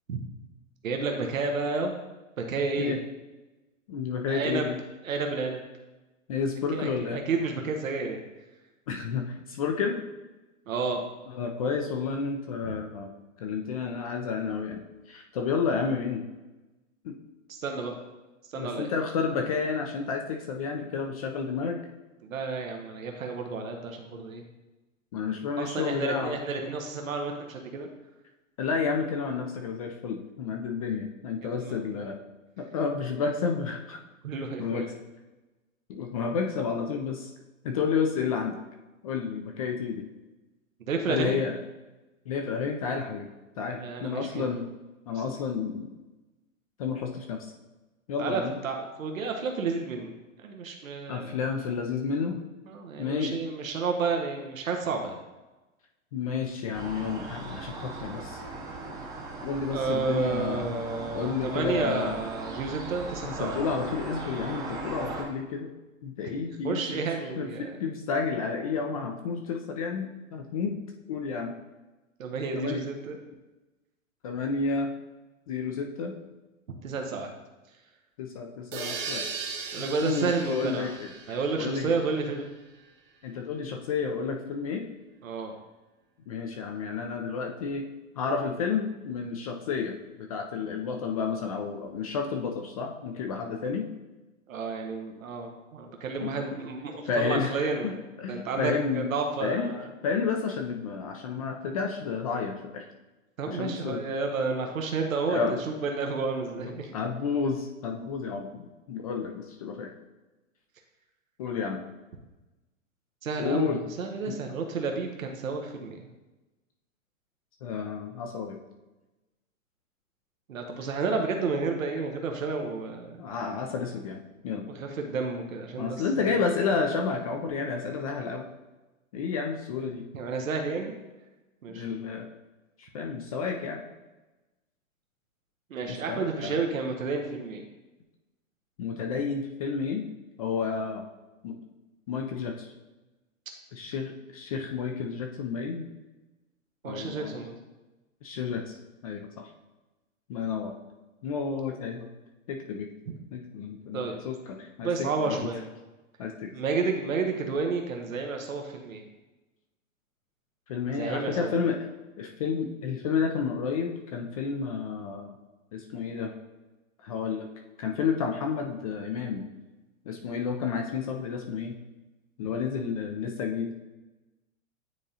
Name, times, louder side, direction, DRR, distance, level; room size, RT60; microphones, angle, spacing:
voice 1, 0.8-1.9 2.4-2.9 4.3-4.7 5.0-5.6 6.7-8.2 10.7-11.0 12.6-12.8 17.5-18.0 18.5-18.9 22.2-24.4 25.6-27.9 31.4-31.8 34.2-34.9 40.9-41.4 43.8-44.5 45.1-45.4 48.2-50.1 50.4-51.4 52.7-55.2 59.7-63.6 66.2-66.3 66.6-67.8 72.2-73.2 76.8-77.3 79.7-81.0 81.3-82.5 85.2-85.6 94.5-98.0 98.3-99.9 103.4-106.9 113.2-116.0 120.5-123.2 124.7-126.4 130.1-130.9 131.6-131.9 135.7-137.6 146.8-147.6 153.1-153.2 153.9-154.2 154.8-155.7 156.5-159.0 160.9-161.6, right 4 dB, 80° right, 3 dB, 0.9 m, -31 dB
voice 2, 3.9-4.7 6.3-7.2 8.9-10.0 11.3-13.1 13.4-16.2 17.0-17.1 18.6-21.8 25.1-26.4 28.6-32.2 32.6-34.0 34.6-34.8 35.9-37.3 37.6-38.6 39.0-40.1 41.1-41.6 42.3-43.3 43.6-44.7 45.1-45.9 46.8-47.5 48.1-48.6 51.1-52.4 53.0-53.4 56.1-58.4 59.4-60.7 61.1-62.1 63.2-65.7 66.0-66.8 67.4-70.8 71.1-71.5 72.6-72.8 74.2-74.9 75.5-76.1 78.2-79.3 79.8-81.9 83.2-84.8 86.3-87.9 88.2-93.9 96.2-96.3 97.1-97.5 97.8-99.0 99.4-99.7 100.0-102.9 103.5-104.0 105.3-105.6 106.9-109.9 111.4-111.8 113.4-113.8 114.3-114.4 117.6-118.6 123.2-124.6 125.8-128.5 129.1-130.0 131.7-132.3 132.8-133.8 136.1-136.6 138.8-140.1 140.4-141.0 141.4-141.6 142.1-142.7 143.7-145.9 146.8-147.3 148.2-149.5 150.3-150.7 151.2-152.1 152.5-152.9 153.3-155.5 156.2-156.5 160.7-161.9 162.2-165.4 165.7-166.3 167.0-167.5 167.8-169.4 170.1-171.8 172.4-173.7, left 5 dB, 30° left, 3 dB, 0.3 m, -31 dB
sound 1, 56.7-65.2, right 3 dB, 10° right, 0.6 m, -38 dB
sound 2, 78.7-82.5, right 5 dB, 65° right, 1.4 m, -38 dB
9.2 x 3.7 x 2.7 m, 1.1 s
hypercardioid pair, 125°, 40 cm